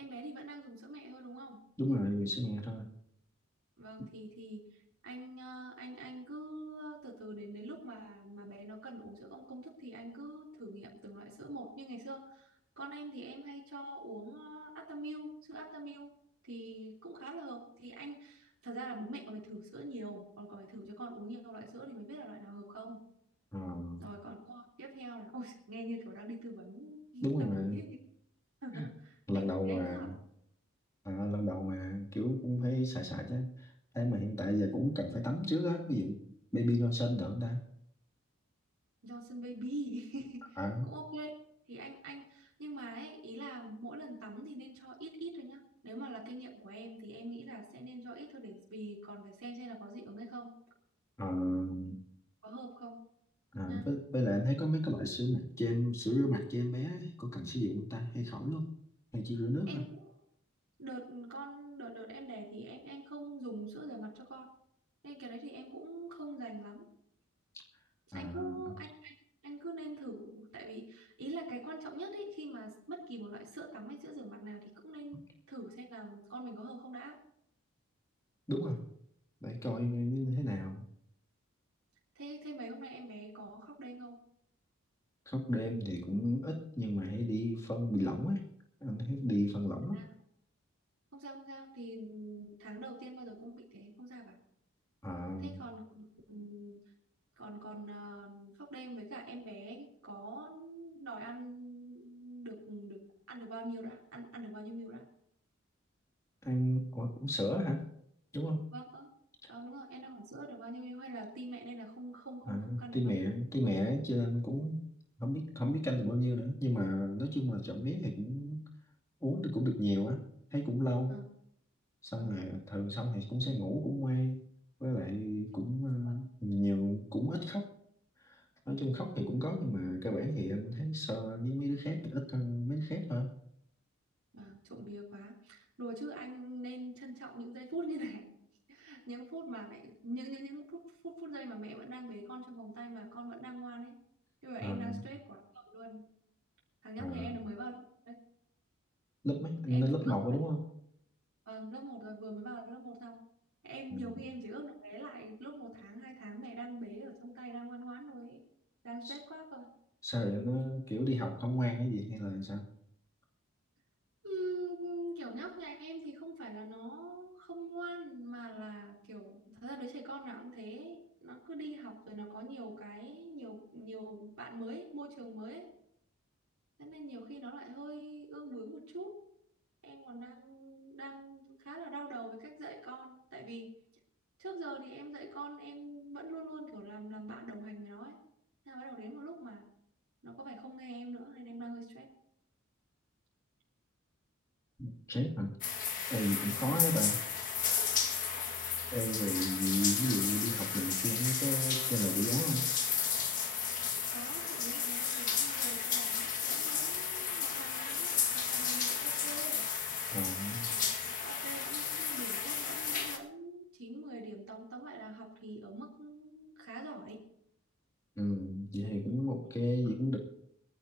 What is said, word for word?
Em bé thì vẫn đang dùng sữa mẹ thôi đúng không? Đúng rồi, vì sữa mẹ thôi. Vâng, thì thì anh ờ, anh anh cứ từ từ đến đến lúc mà mà bé nó cần uống sữa công công thức thì anh cứ thử nghiệm từng loại sữa một. Như ngày xưa con em thì em hay cho uống uh, Aptamil, sữa Aptamil thì cũng khá là hợp. Thì anh thật ra là bố mẹ còn phải thử sữa nhiều, còn còn phải thử cho con uống nhiều loại sữa thì mới biết là loại nào hợp không. Ờ, Rồi còn câu hỏi tiếp theo là ôi, nghe như kiểu đang đi tư vấn đúng lần đầu rồi. tiên. Lần em đầu em rất mà là à, lần đầu mà kiểu cũng phải xài xài chứ. Thế mà hiện tại giờ cũng cần phải tắm trước á, ví dụ Baby Johnson được không ta? Johnson Baby À, cũng ok. Thì anh anh nhưng mà ấy, ý là mỗi lần tắm thì nên cho ít ít thôi nhá. Nếu mà là kinh nghiệm của em thì em nghĩ là sẽ nên cho ít thôi, để vì còn phải xem xem là có dị ứng hay không, ờ, có hợp không à, nhá. với, với lại anh thấy có mấy cái loại sữa mặt cho em, sữa rửa mặt cho em bé ấy, có cần sử dụng không ta, hay khỏi luôn, hay chỉ rửa nước thôi? Em đợt con đợt đợt em đẻ thì em em không dùng sữa rửa mặt cho con, nên cái đấy thì em cũng không dành lắm. anh cứ À, anh anh anh cứ nên thử, tại vì ý là cái quan trọng nhất ấy khi mà bất kỳ một loại sữa tắm hay sữa rửa mặt nào thì cũng nên thử xem là con mình có hợp không đã. đúng rồi, để coi như thế nào. Thế thế mấy hôm nay em bé có khóc đêm không? Khóc đêm thì cũng ít, nhưng mà hay đi phân bị lỏng ấy, anh thấy đi phân lỏng á. À, không sao không sao, thì tháng đầu tiên bao giờ cũng bị thế, không sao cả. À, Thế còn ừm, còn còn ờ, khóc đêm với cả em bé có đòi ăn được được ăn được bao nhiêu đã, ăn ăn được bao nhiêu ml đã? ăn ủa, uống sữa hả, đúng không? Vâng vâng. Ờ, đúng rồi, em đang hỏi sữa được bao nhiêu ml hay là tim mẹ nên là không không À, không không căn được tí bao nhiêu? mẹ tí mẹ ấy, cho nên cũng không biết không biết canh được bao nhiêu nữa, nhưng mà nói chung là trộm vía thì cũng uống được cũng được nhiều á, thấy cũng lâu. Vâng Xong vâng rồi thường xong thì cũng sẽ ngủ cũng ngoan, với lại cũng ờ, vâng. nhiều cũng ít khóc. Nói chung khóc thì cũng có, nhưng mà cơ bản thì anh thấy so với mấy đứa khác thì ít hơn mấy đứa khác thôi. Vâng, trộm vía quá. Đùa chứ anh nên trân trọng những giây phút như này. Những phút mà mẹ những những những phút phút phút giây mà mẹ vẫn đang bế con trong vòng tay mà con vẫn đang ngoan ấy. Nhưng mà À, em đang stress quá rồi luôn. Thằng nhóc nhà em nó à, mới vào lớp đấy. lớp mấy anh Em lên lớp chỉ một ước rồi đúng không? vâng, lớp một rồi, vừa mới vào lớp một xong. Em Ừ. nhiều khi em chỉ ước được bé lại lúc một tháng hai tháng mẹ đang bế ở trong tay đang ngoan ngoãn thôi ấy. Đang stress quá rồi. Sao vậy, nó kiểu đi học không ngoan cái gì hay là sao? Ừm, kiểu nhóc nhà em thì không phải là nó không ngoan mà là kiểu thật ra đứa trẻ con nào cũng thế, nó cứ đi học rồi nó có nhiều cái nhiều nhiều bạn mới, môi trường mới ấy. Thế nên nhiều khi nó lại hơi ương bướng một chút. Em còn đang đang khá là đau đầu với cách dạy con, tại vì trước giờ thì em dạy con em vẫn luôn luôn kiểu làm làm bạn đồng hành với nó ấy. Thế bắt đầu đến một lúc mà nó có vẻ không nghe em nữa nên em đang hơi stress. Chết hả? Ê, gì cũng khó đó ta. Ê, rồi ví dụ đi học mình kia nó có cho là bị giáo không? Có chị mẹ nhà em thì cũng về xong rồi nó vẫn vẫn một hai tháng ấy, học hành thì cũng ok. Ờ, Ok, cũng điểm cũng vẫn vẫn vẫn chín mười điểm, tóm tóm lại là học thì ở mức khá giỏi. ừ, vậy thì cũng ok, vậy cũng được.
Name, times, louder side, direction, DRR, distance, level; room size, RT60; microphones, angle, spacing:
voice 1, 0.0-1.6 3.8-12.5 12.8-16.1 16.5-23.0 24.0-28.0 28.6-30.1 39.0-41.3 41.7-50.5 52.4-53.0 53.7-53.9 59.5-60.1 60.8-64.5 65.0-66.8 68.1-69.1 69.4-77.2 82.1-84.2 89.9-90.1 91.1-94.4 95.4-96.9 97.4-105.0 108.7-109.1 109.5-113.2 121.1-121.2 122.1-122.5 126.0-126.1 134.3-138.3 138.7-144.0 144.4-146.1 146.8-148.2 149.7-150.5 151.4-153.2 153.6-158.4 158.8-159.7 164.2-175.7 176.8-179.1 179.8-183.7 184.4-188.2 188.7-189.6 190.2-192.1 196.6-196.8 204.1-209.7 210.7-210.8 211.1-217.2 218.8-219.2 219.4-219.5, right 1 dB, 85° right, -4 dB, 3.2 m, -45 dB
voice 2, 1.8-2.9 23.5-24.1 27.2-27.8 28.7-28.9 29.3-30.1 31.0-36.2 36.5-37.6 40.6-40.9 51.2-52.0 53.5-58.7 59.1-59.8 68.1-68.7 78.5-78.8 79.4-80.8 85.3-88.4 88.8-90.0 95.0-95.6 106.4-107.8 108.3-108.6 112.4-114.8 115.2-118.6 119.2-120.2 120.5-121.2 122.0-124.5 124.8-127.7 128.2-133.3 144.6-145.0 147.0-147.3 149.2-150.6 153.9-154.2 159.0-159.2 160.0-162.6 194.8-195.5 196.1-197.2 198.9-202.7 210.1-210.7 218.2-220.2, equal, 15° left, 1 dB, 2.5 m, -34 dB
sound 1, 195.6-213.2, left 7 dB, 35° left, 1.8 m, -33 dB
22.5 x 14.0 x 2.8 m, 0.71 s
head